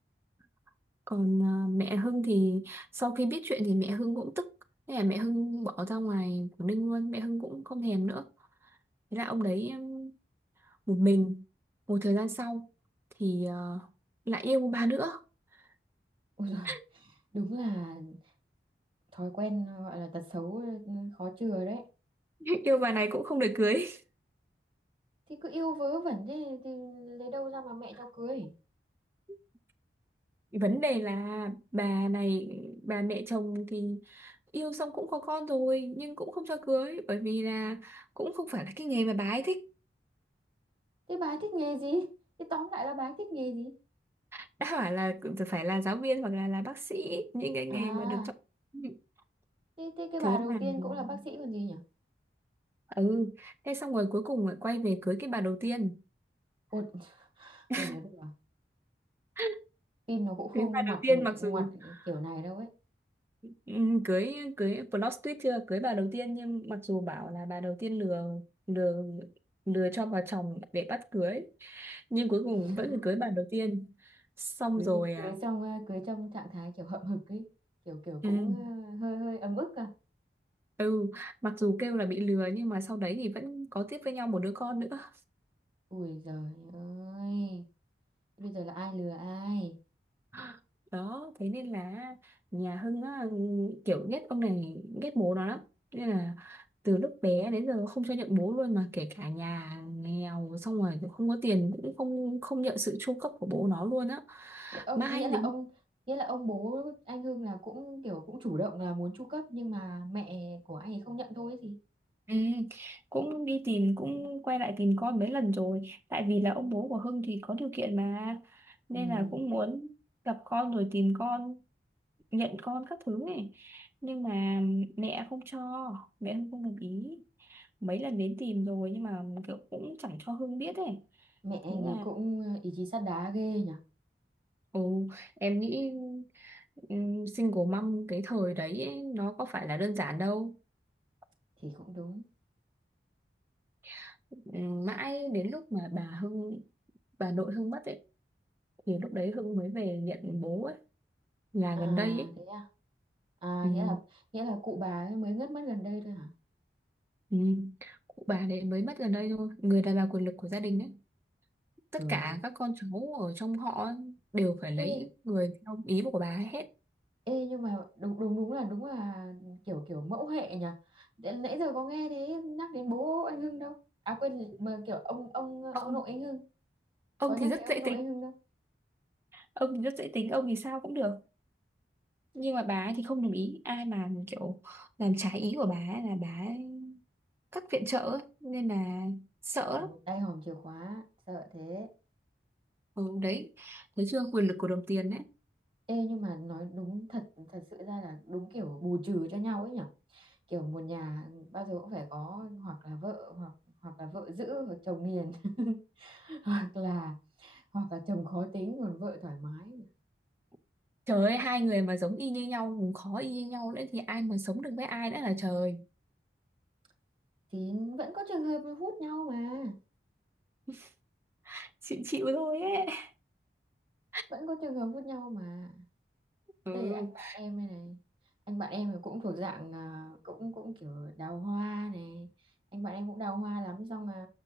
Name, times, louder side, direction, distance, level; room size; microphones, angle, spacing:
voice 1, 1.1-4.5 4.9-8.3 9.1-10.1 10.9-11.4 11.9-12.7 13.2-13.9 14.3-15.2 16.6-16.8 22.4-24.0 30.5-39.7 44.3-48.2 48.7-49.0 50.2-51.2 53.0-56.0 57.7-58.0 59.4-59.6 60.5-61.7 63.4-68.4 68.7-69.3 69.7-74.1 74.4-75.4 78.2-78.7 80.8-85.1 90.3-90.6 90.9-95.6 95.9-105.5 112.3-119.9 120.3-121.6 122.3-127.2 127.5-131.0 131.7-132.1 134.7-136.6 136.9-140.6 143.8-146.6 147.2-148.0 148.9-150.8 151.5-152.3 153.6-154.0 157.3-158.0 158.3-161.0 161.9-166.7 175.7-176.0 177.2-178.0 179.3-181.2 182.3-187.0 187.5-189.9 193.0-195.3 211.1-215.8 220.7-220.9 221.5-223.1 224.1-224.2 226.7-227.4, right 1 dB, 15° right, 0.7 m, -32 dB
voice 2, 16.4-16.7 17.3-18.2 19.1-21.8 25.4-28.5 41.1-42.1 42.4-43.7 47.7-48.3 49.8-51.8 56.7-58.3 60.1-62.7 72.6-73.0 74.8-77.5 77.9-79.9 85.9-87.6 88.4-89.8 104.7-105.7 106.1-111.8 118.9-119.4 131.4-133.8 141.6-142.2 151.8-152.6 153.4-154.0 154.3-156.3 162.0-162.4 164.8-165.0 167.3-173.7 174.1-176.4 177.3-178.3 189.8-191.9 195.9-199.9 200.1-203.5 203.8-209.9 217.5-219.8 224.3-225.8 226.7-228.0 228.5-232.3 232.7-234.3, right 1 dB, 30° right, 1.7 m, -36 dB
7.0 x 5.9 x 3.8 m
head